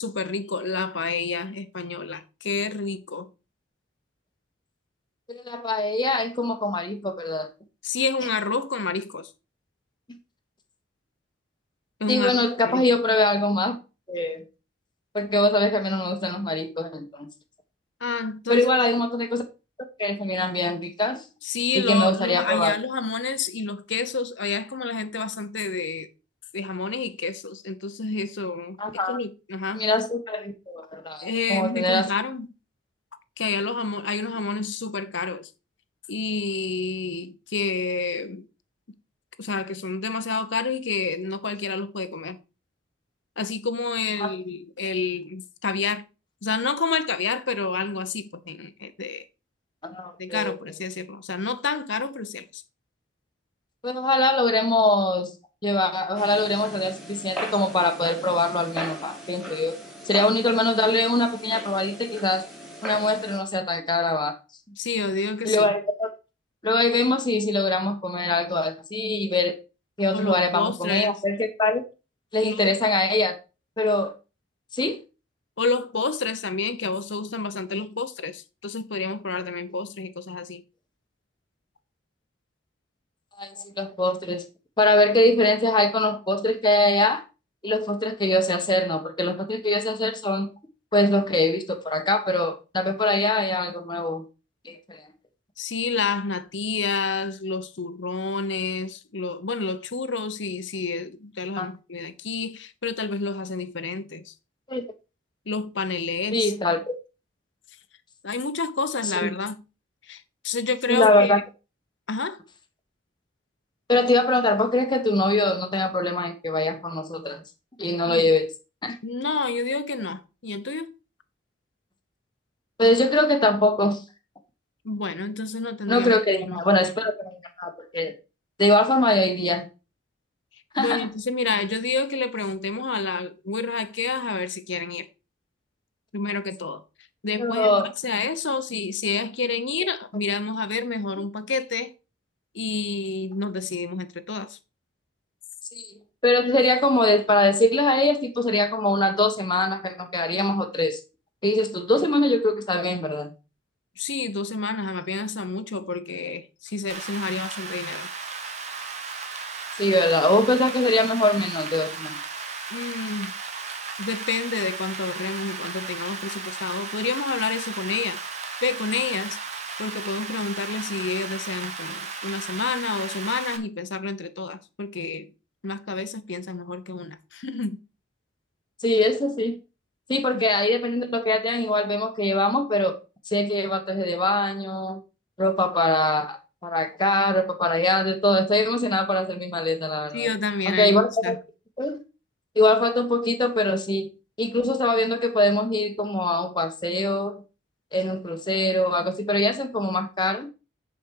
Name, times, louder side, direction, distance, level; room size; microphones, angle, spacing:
voice 1, 0.0-3.3 7.8-9.3 12.0-12.8 18.0-18.7 21.4-26.1 26.5-29.9 31.2-32.5 33.4-35.5 36.1-38.5 39.4-42.4 43.4-46.0 46.4-49.2 50.2-52.6 64.8-65.7 70.1-71.2 72.4-72.8 75.6-80.6 95.6-104.3 105.5-106.5 108.2-109.6 110.1-111.3 112.1-112.4 118.0-118.3 119.0-120.9 124.8-126.8 130.8-135.1 136.1-136.8 137.2-141.9 142.5-144.6 154.0-158.1 162.7-163.3 164.0-168.2 168.6-169.4 169.8-175.3 175.6-177.8 180.3-180.4 190.1-191.4, left 4 dB, 75° left, 0.9 m, -29 dB
voice 2, 5.3-7.5 12.1-13.8 14.1-14.4 15.1-17.3 18.5-19.4 20.0-21.3 21.7-22.7 28.8-29.2 29.8-32.1 44.2-44.3 49.8-50.5 53.8-55.3 55.6-59.8 60.0-62.5 62.8-64.4 65.4-66.1 66.6-69.6 70.0-71.8 72.3-73.3 73.8-74.1 74.7-75.0 83.4-84.4 84.8-87.2 87.6-90.5 90.9-94.2 94.6-95.0 101.6-101.7 104.7-104.8 106.3-107.0 109.2-109.3 110.9-111.4 113.9-117.4 117.8-118.5 118.8-119.0 122.8-124.0 125.9-128.1 128.6-129.7 130.7-131.1 137.4-137.9 145.7-145.9 146.2-151.0 151.4-153.3 159.8-162.2 178.8-179.6 180.1-182.9 183.3-185.0 185.4-190.3 190.7-191.4 191.8-192.0 192.5-194.1 194.4-197.4 197.9-200.5, left 2 dB, 25° left, 1.2 m, -23 dB
sound 1, 56.2-63.4, equal, ahead, 2.1 m, -38 dB
Rain, 156.9-173.6, right 4 dB, 35° right, 1.3 m, -35 dB
10.5 x 5.1 x 4.7 m
head